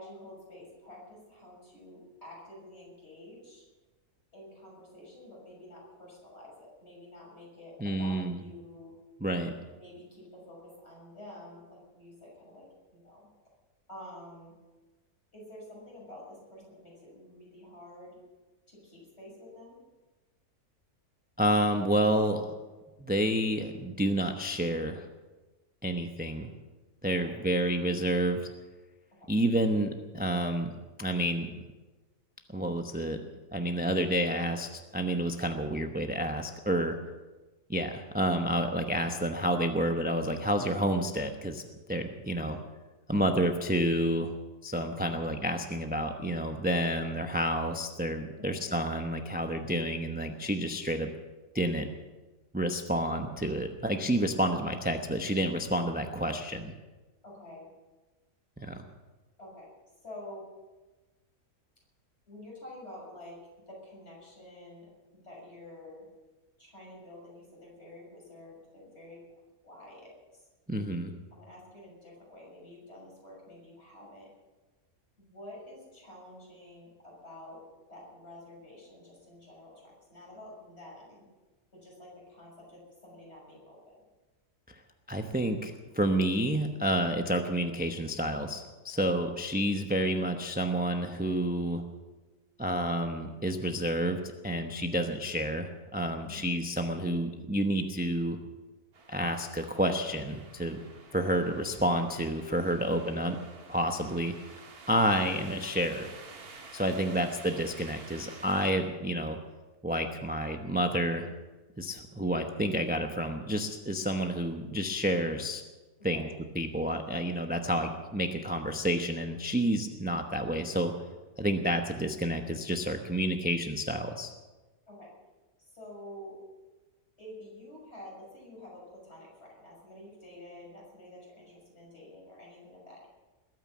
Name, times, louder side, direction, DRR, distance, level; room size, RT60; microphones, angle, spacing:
voice 1, 0.0-3.7 4.3-8.9 9.8-12.7 12.9-13.3 13.9-14.5 15.3-18.2 18.7-19.8 27.2-27.6 29.2-29.3 42.3-42.6 45.0-45.3 48.4-48.7 57.2-57.6 59.4-59.7 60.0-60.4 62.3-63.4 63.7-66.1 66.6-69.2 69.6-70.5 71.3-74.3 75.2-77.6 77.9-81.2 81.7-84.0 89.1-89.2 96.2-96.5 102.8-103.2 106.8-107.3 116.0-116.3 124.9-125.1 125.6-126.4 127.2-133.1, left 1 dB, 45° left, -3 dB, 6.9 m, -49 dB
voice 2, 7.8-8.4 9.2-9.5 21.4-22.5 23.0-25.1 25.8-26.5 27.0-28.5 29.3-30.7 31.0-31.6 32.5-33.2 33.5-37.0 37.7-41.6 41.9-42.6 43.1-44.3 44.6-51.1 51.5-51.9 52.5-56.7 58.6-58.9 70.7-71.1 84.7-84.8 85.1-91.8 92.6-98.4 99.1-100.8 101.1-103.3 103.7-104.3 104.9-106.1 106.7-109.4 109.8-111.3 111.8-115.6 116.0-116.3 116.5-120.9 121.4-124.3, equal, 10° right, 5 dB, 0.7 m, -29 dB
sound 1, 98.9-108.7, right 4 dB, 75° right, 2.2 m, -50 dB
21.0 x 9.3 x 7.4 m, 1.2 s
omnidirectional pair, 1.6 m